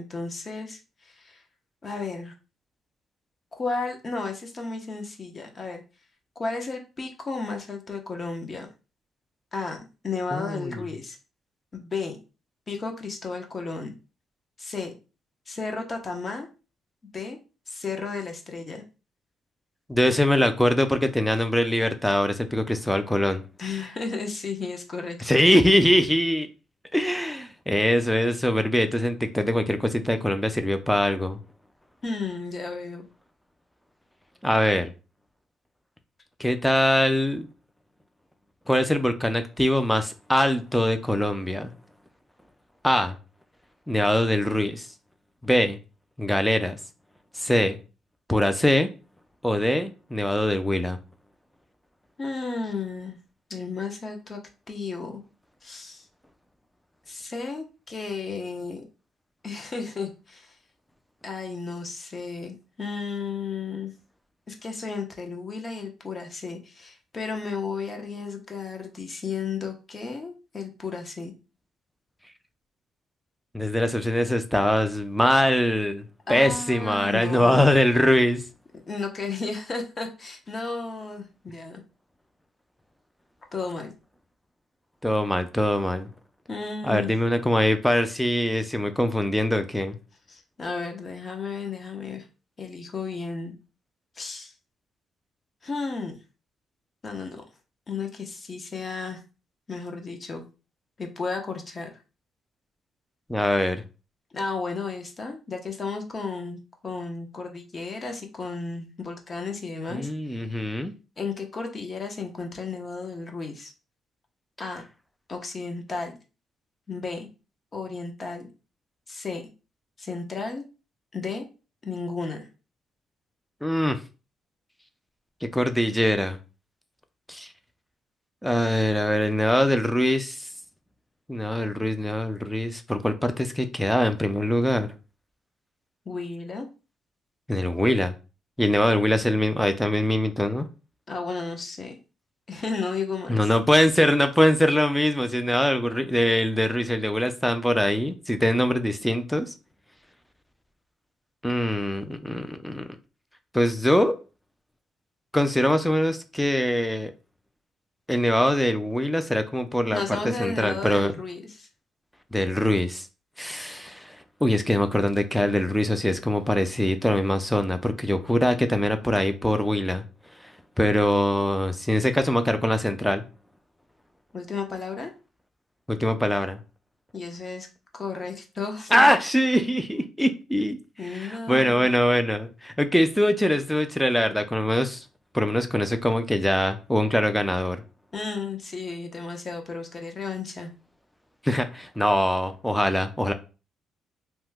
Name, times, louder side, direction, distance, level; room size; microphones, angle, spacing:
voice 1, 0.0-1.4 1.8-2.3 3.5-5.8 6.4-8.7 9.5-9.8 10.0-11.2 11.7-12.2 12.7-13.9 14.6-14.9 15.5-16.5 17.1-17.4 17.7-18.8 23.6-25.5 32.0-33.1 52.2-53.2 53.5-54.4 54.7-55.2 55.6-56.1 57.1-58.8 59.4-60.6 61.2-63.9 64.5-71.3 76.3-77.6 78.9-81.8 83.5-83.9 86.5-87.1 90.3-92.3 92.6-93.5 94.2-94.5 95.6-96.1 97.0-97.4 97.9-99.2 99.7-100.4 101.0-101.9 104.3-110.7 111.2-113.7 114.6-114.8 115.3-116.1 116.9-117.3 117.7-118.5 119.1-119.4 120.0-120.6 121.1-121.5 121.8-122.5 136.1-136.7 141.1-142.0 142.5-143.5 159.9-161.7 174.3-175.1 177.1-177.7 177.9-179.1 181.0-181.9 188.1-190.7, left 4 dB, 35° left, 0.8 m, -33 dB
voice 2, 10.3-10.8 19.9-23.4 25.3-26.5 26.9-31.4 34.4-34.9 36.4-37.5 38.7-41.7 42.8-43.2 43.9-44.9 45.4-45.8 46.2-46.8 47.4-47.8 48.3-48.9 49.4-51.0 73.5-78.4 85.0-86.1 86.8-90.0 103.3-103.8 109.9-110.9 123.6-124.0 125.4-126.4 127.3-127.5 128.4-130.5 131.3-134.9 137.5-138.1 138.6-140.7 143.3-149.5 151.4-152.9 153.5-154.2 155.3-157.1 158.1-161.1 162.3-163.1 163.4-164.2 164.4-170.0 170.8-173.2 175.9-176.6 178.9-180.8 181.1-185.0 185.3-187.8 191.4-193.3, left 1 dB, 5° left, 0.4 m, -23 dB
2.9 x 2.1 x 3.4 m
cardioid pair, 90°, 0 cm